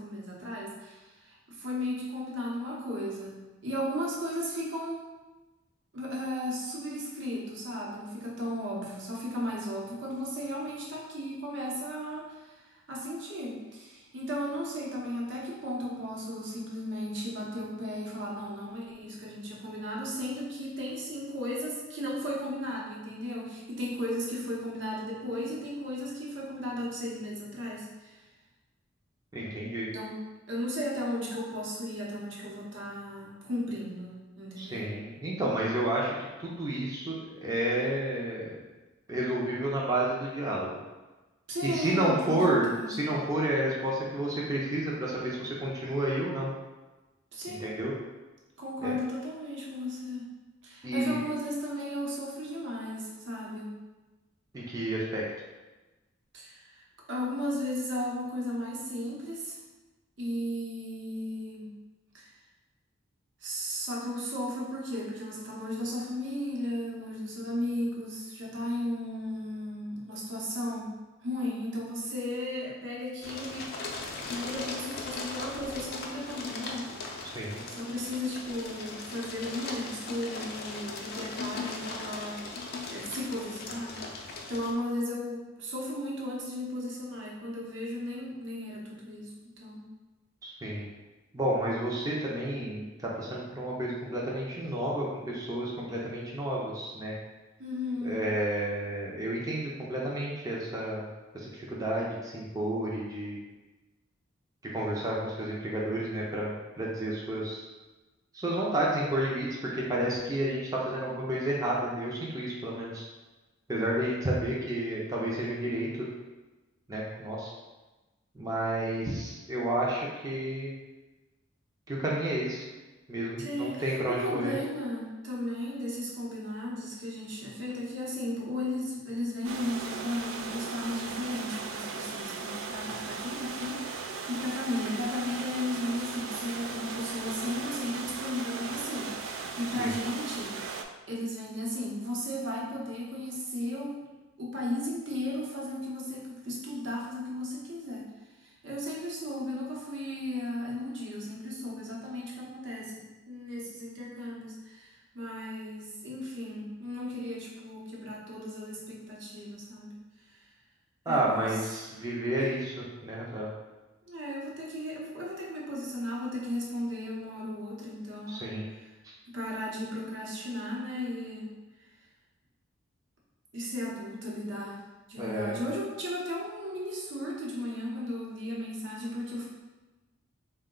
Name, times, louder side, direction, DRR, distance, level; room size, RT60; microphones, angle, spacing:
voice 1, 0.0-5.0 5.9-28.3 29.9-30.2 30.5-34.9 41.5-43.1 47.3-47.7 48.6-50.3 50.6-53.7 56.3-59.6 60.2-61.7 62.1-62.4 63.4-70.9 71.2-73.7 74.3-76.9 77.7-82.4 82.9-89.3 89.6-89.8 97.6-98.2 123.4-140.7 141.1-144.1 144.4-148.1 148.4-160.4 161.1-161.7 164.1-168.9 169.3-171.5 173.5-174.8 175.1-179.5, left 1 dB, 65° right, -3 dB, 0.8 m, -35 dB
voice 2, 29.3-29.9 34.6-38.6 39.1-40.7 41.7-46.5 47.5-47.9 48.8-48.9 50.8-51.2 54.5-55.2 77.3-77.6 90.4-90.9 91.3-97.1 98.0-101.1 101.3-103.4 104.6-107.6 108.3-109.5 109.9-113.0 113.7-116.1 116.9-117.5 118.3-120.7 121.9-122.6 123.1-124.6 139.8-139.9 161.1-163.5 168.3-168.6 175.2-175.6, right 1 dB, 20° right, -4 dB, 0.4 m, -31 dB
sound 1, 73.2-84.7, left 3 dB, 50° left, 0.4 m, -39 dB
sound 2, 129.4-140.8, right 5 dB, 90° right, 0.3 m, -38 dB
3.7 x 2.2 x 3.7 m, 1.1 s
head